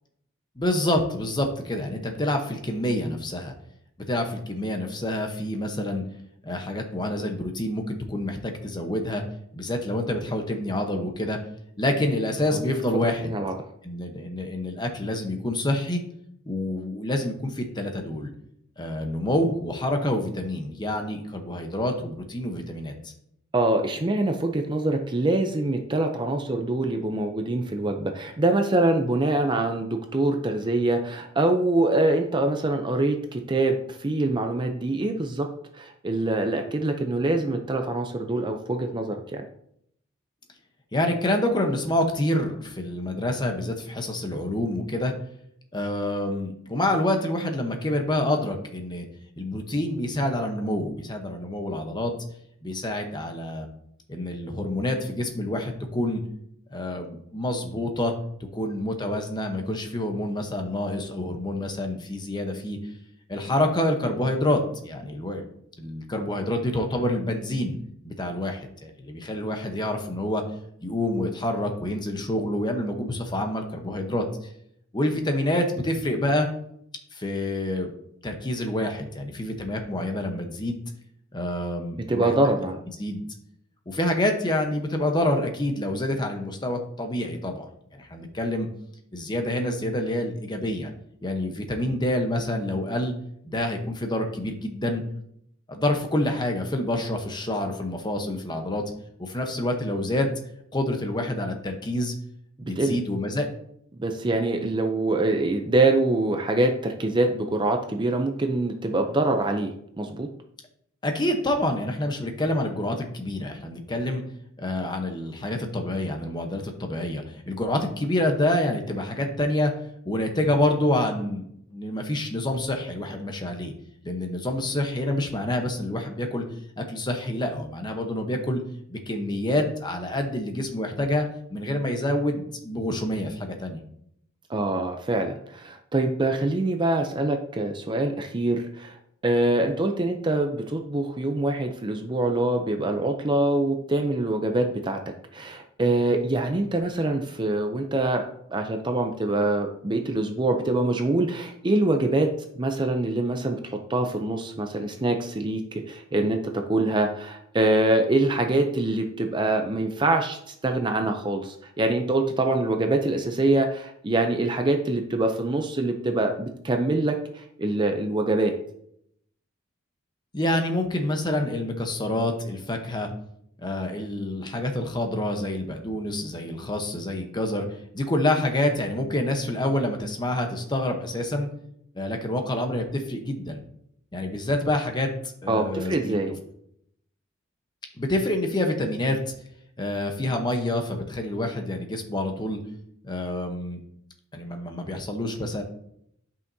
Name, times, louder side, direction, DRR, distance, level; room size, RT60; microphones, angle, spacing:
voice 1, 0.6-3.5 4.1-6.0 6.4-9.2 9.5-11.4 11.8-13.3 13.8-16.0 16.5-18.3 18.8-23.1 40.9-45.1 45.7-49.1 49.4-52.1 52.6-53.7 54.1-56.2 56.7-58.1 58.5-62.8 63.3-65.5 65.8-67.8 68.0-70.4 70.8-74.3 74.9-76.5 77.1-77.9 78.2-80.8 81.3-82.3 83.0-83.2 83.9-87.6 87.9-88.7 89.1-90.9 91.2-93.1 93.4-95.0 95.7-98.8 99.2-100.3 100.7-102.1 102.6-103.5 111.0-114.2 114.6-119.7 120.0-121.5 121.7-123.7 124.0-126.4 126.8-128.6 128.9-133.8 170.3-173.1 173.6-181.5 181.9-183.6 184.1-185.1 185.4-186.2 188.0-189.3 189.8-192.6 193.0-193.8 194.3-195.6, left 1 dB, 20° left, 4 dB, 0.9 m, -27 dB
voice 2, 23.5-39.4 82.1-82.8 102.6-102.9 104.0-110.3 134.5-139.0 139.2-145.0 145.3-168.6 185.5-186.3, right 2 dB, 20° right, 5 dB, 0.5 m, -24 dB
10.0 x 5.7 x 2.7 m, 0.71 s
head